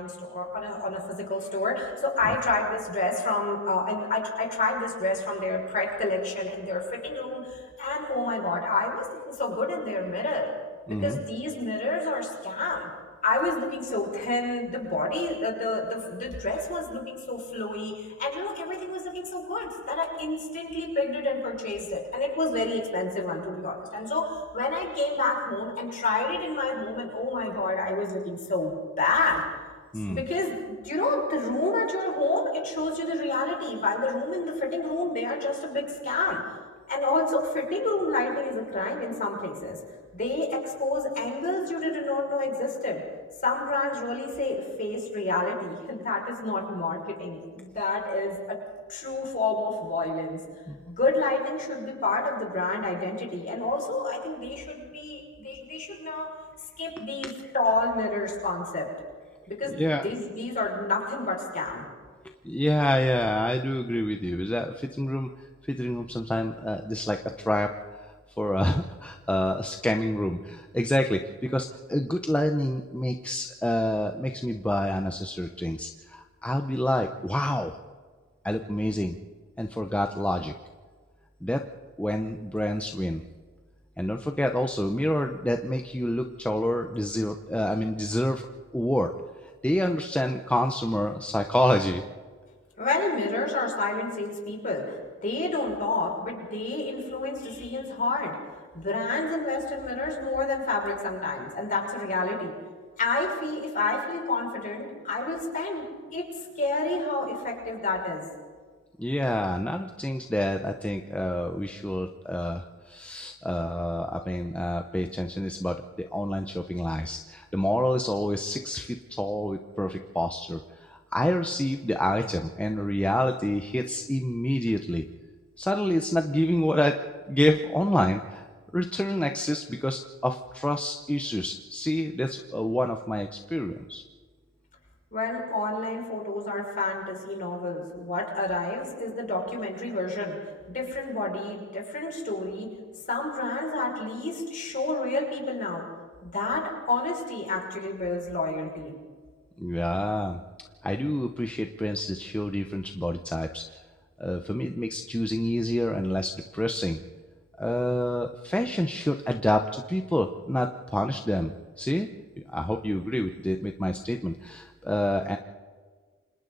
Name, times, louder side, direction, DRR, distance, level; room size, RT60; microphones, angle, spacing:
voice 1, 0.0-10.5 10.9-12.9 13.2-28.7 29.0-29.5 30.1-36.4 36.9-39.8 40.1-43.0 43.4-48.6 48.9-50.4 50.9-56.3 56.8-58.9 59.5-61.8 92.8-98.4 98.7-102.5 103.0-106.3 106.6-108.2 135.1-140.4 140.7-142.7 143.1-145.8 146.2-148.9, left 2 dB, 40° left, 0 dB, 6.3 m, -29 dB
voice 2, 10.9-11.2 29.9-30.2 50.7-50.8 59.8-60.1 62.4-65.3 65.7-67.2 67.4-67.7 68.4-77.8 78.4-79.2 79.6-80.5 81.4-81.6 82.0-83.2 84.0-88.4 88.7-89.1 89.6-92.0 109.0-125.0 125.6-127.0 127.3-128.4 128.7-134.0 149.6-150.4 150.8-153.6 154.2-157.0 157.6-161.5 161.8-162.1 162.5-165.4, left 1 dB, 5° left, 4 dB, 0.8 m, -28 dB
29.5 x 26.0 x 4.1 m, 1.5 s
head